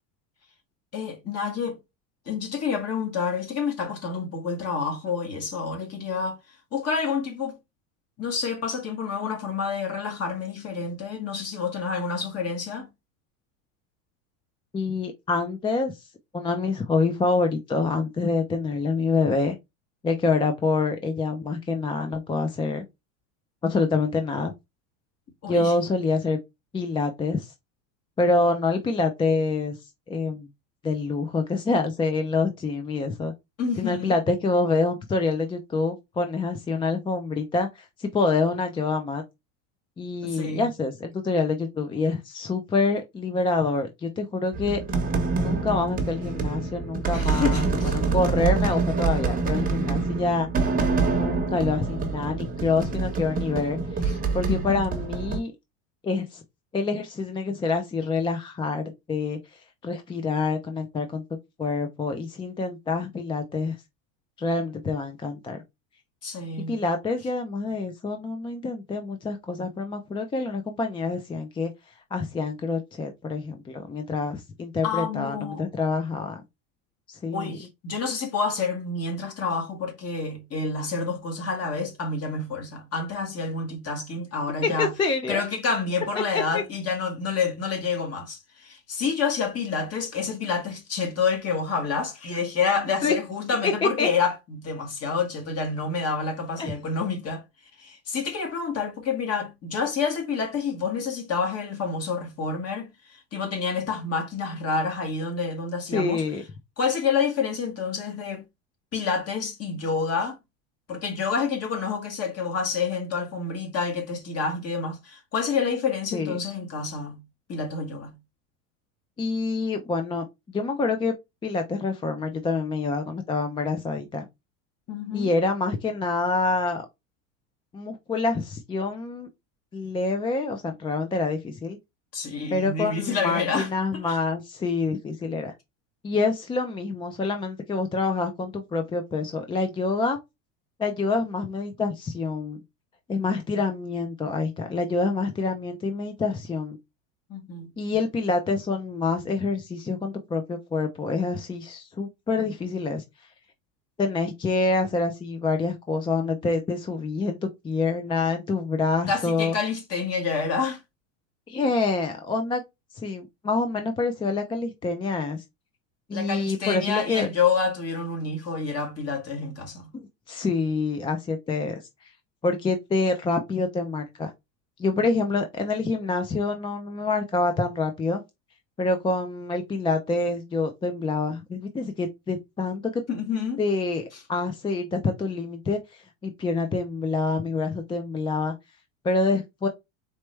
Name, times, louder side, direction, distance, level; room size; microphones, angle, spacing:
voice 1, 0.9-1.8 2.3-6.4 6.7-7.6 8.2-12.9 25.4-25.7 33.6-34.2 40.2-40.7 47.1-48.0 54.0-54.2 54.5-54.9 66.2-66.8 74.8-75.7 77.3-84.9 85.3-97.4 97.8-106.2 106.8-108.4 108.9-110.4 110.9-117.2 117.5-118.2 124.9-125.3 132.1-133.7 134.0-134.2 147.3-147.7 159.1-160.8 166.1-169.9 183.1-183.6, left 5 dB, 35° left, 1.7 m, -28 dB
voice 2, 14.7-15.9 16.3-19.6 20.0-22.8 23.6-24.5 25.5-26.4 26.7-27.5 28.2-29.8 30.1-30.5 30.8-33.3 33.8-39.2 40.0-44.8 45.4-50.5 51.1-53.8 54.3-55.5 56.0-56.4 56.7-59.4 59.8-61.2 61.6-63.8 64.4-65.6 66.7-71.7 72.1-76.4 77.1-77.5 84.6-85.4 86.1-86.6 93.0-93.1 93.6-94.1 96.6-96.7 105.9-106.4 116.1-116.4 119.2-121.1 121.4-124.2 125.1-126.9 127.7-129.3 129.7-131.8 132.5-135.5 136.0-140.2 140.8-142.6 143.1-146.8 147.8-153.0 154.0-159.6 161.5-162.6 162.9-165.4 166.1-167.3 170.3-171.8 172.4-174.3 174.8-178.2 178.8-183.0 183.6-188.5 189.0-189.7, left 3 dB, 15° left, 0.3 m, -26 dB
sound 1, 44.5-55.4, right 4 dB, 20° right, 1.0 m, -26 dB
4.2 x 3.3 x 3.1 m
supercardioid pair, 130°, 42 cm